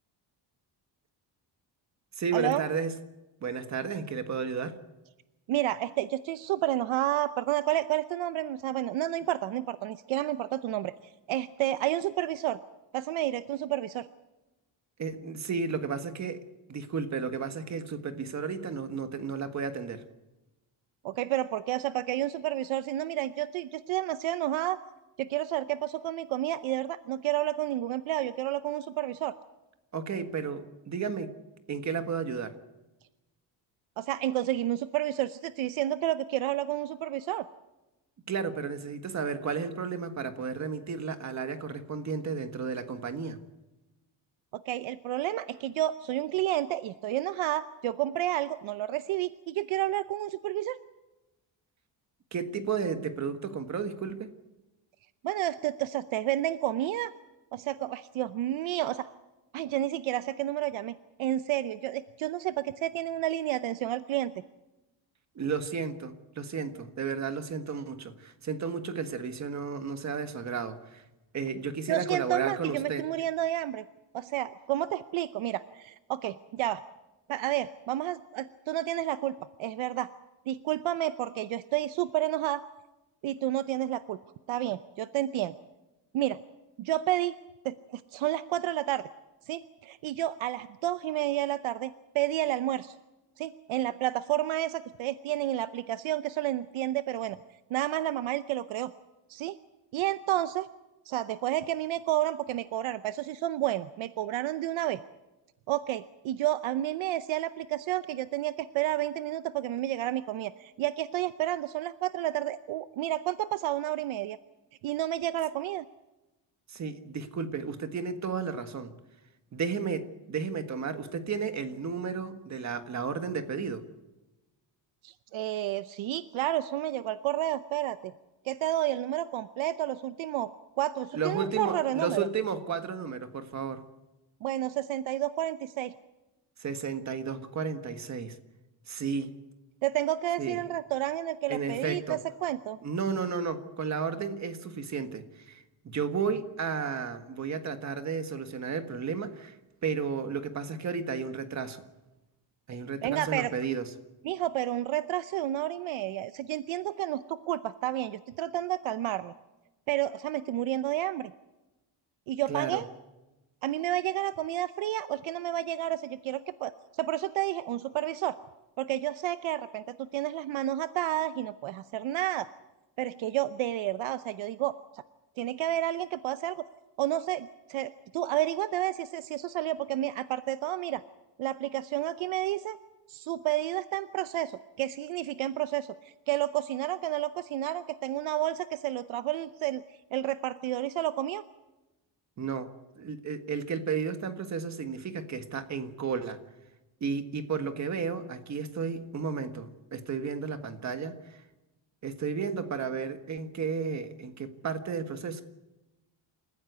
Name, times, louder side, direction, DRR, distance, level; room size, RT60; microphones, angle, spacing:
voice 1, 2.1-2.9 3.4-4.8 15.0-20.0 29.9-31.4 31.7-32.5 38.3-43.4 52.3-54.3 65.3-71.0 71.3-73.1 116.7-118.9 119.5-123.8 131.1-133.8 136.6-138.4 138.9-139.3 140.4-140.6 141.5-142.2 142.8-149.6 149.8-151.9 152.7-153.9 162.5-162.8 192.4-196.4 197.0-201.4 202.0-205.4, right 6 dB, 35° right, 9 dB, 1.6 m, -33 dB
voice 2, 5.5-10.9 11.3-12.6 12.9-14.1 21.0-24.8 25.2-29.3 34.0-37.5 44.7-50.8 55.2-57.1 57.5-59.1 59.5-64.4 71.9-73.8 74.1-76.8 77.3-80.1 80.5-82.6 83.2-84.2 84.5-85.5 86.1-86.4 86.8-87.4 87.6-89.1 89.5-92.9 93.4-97.4 97.7-98.9 99.3-99.6 99.9-100.7 101.1-105.0 105.7-114.4 114.8-115.8 125.0-128.1 128.4-130.5 130.8-132.3 134.4-135.9 139.8-142.8 153.0-153.5 154.2-159.3 159.9-161.3 162.3-162.9 163.6-168.4 168.8-172.5 173.0-175.0 175.4-176.7 177.0-181.0 181.4-182.8 183.1-189.8 190.1-191.4, right 14 dB, 90° right, 13 dB, 0.8 m, -30 dB
27.5 x 15.0 x 8.2 m, 1.0 s
cardioid pair, 180°, 45 cm